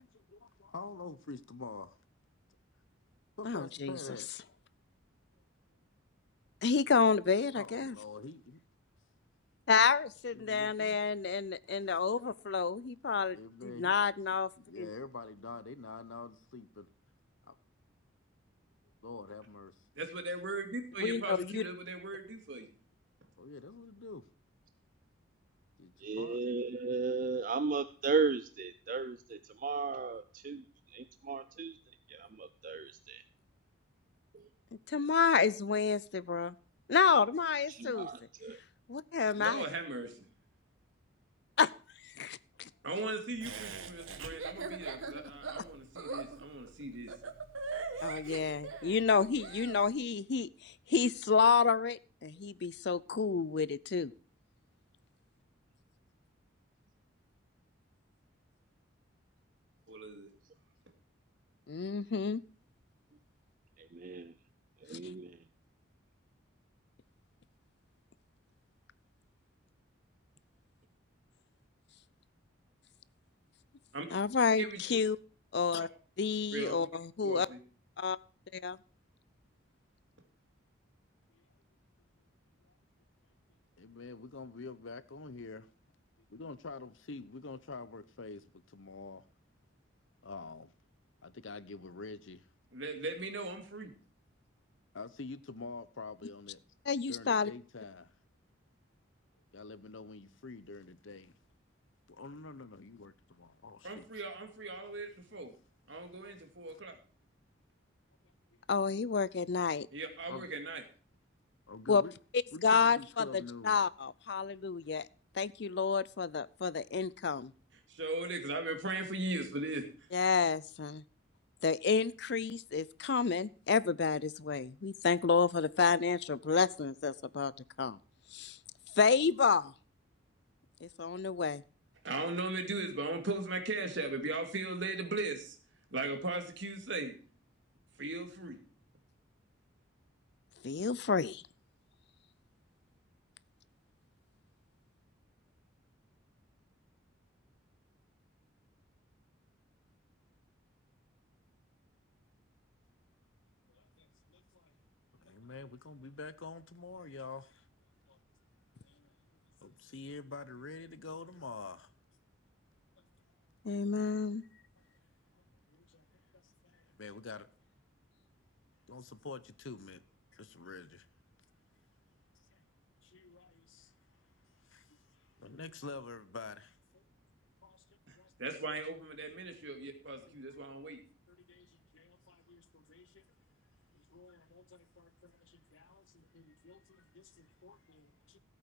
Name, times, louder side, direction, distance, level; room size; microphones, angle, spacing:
voice 1, 0.0-2.0 3.4-4.3 7.5-8.6 10.3-11.0 13.3-13.9 14.6-16.9 17.5-17.6 19.0-19.7 23.4-24.3 25.8-26.4 81.3-81.4 83.8-85.7 86.3-89.3 90.2-90.7 91.2-92.4 94.9-96.6 97.1-98.1 99.5-101.3 102.1-104.1 110.3-110.5 111.7-112.1 112.5-113.8 153.7-154.7 155.2-157.6 158.1-158.2 158.8-159.1 159.6-161.9 165.7-166.0 166.3-167.5 168.9-170.0 170.3-171.1 173.0-173.9 174.7-175.0 175.4-176.8 177.6-177.8 178.1-178.3 180.3-180.4 181.3-183.3 183.9-188.4, left 4 dB, 75° left, 0.9 m, -47 dB
voice 2, 3.4-4.0 6.6-8.0 9.7-14.5 14.8-14.9 21.0-21.6 34.9-36.5 36.9-38.1 38.9-39.6 41.6-41.7 42.0-42.7 48.0-54.1 61.7-62.4 74.1-75.2 75.5-75.9 76.2-77.5 78.0-78.2 78.5-78.8 96.9-97.5 108.7-109.9 111.9-112.0 112.6-115.1 115.4-117.5 120.1-121.0 121.6-127.5 127.8-128.0 128.3-128.6 129.0-129.7 130.8-131.6 140.6-141.4 163.6-164.4, left 5 dB, 55° left, 0.5 m, -30 dB
voice 3, 20.0-22.7 39.4-40.3 42.8-47.1 59.9-60.3 73.9-74.1 74.6-74.8 76.5-76.8 77.2-77.6 92.7-93.9 103.8-105.5 105.9-107.0 109.9-110.8 117.9-119.9 132.0-135.6 135.9-137.1 138.0-138.6 178.1-181.0, right 2 dB, 65° right, 2.4 m, -38 dB
voice 4, 26.0-31.8 32.1-33.2 34.3-34.5 37.7-38.6 63.8-64.3 64.8-65.4, right 4 dB, 40° right, 0.5 m, -35 dB
Laughter, 43.4-49.8, right 4 dB, 90° right, 1.4 m, -41 dB
15.5 x 8.6 x 4.5 m
head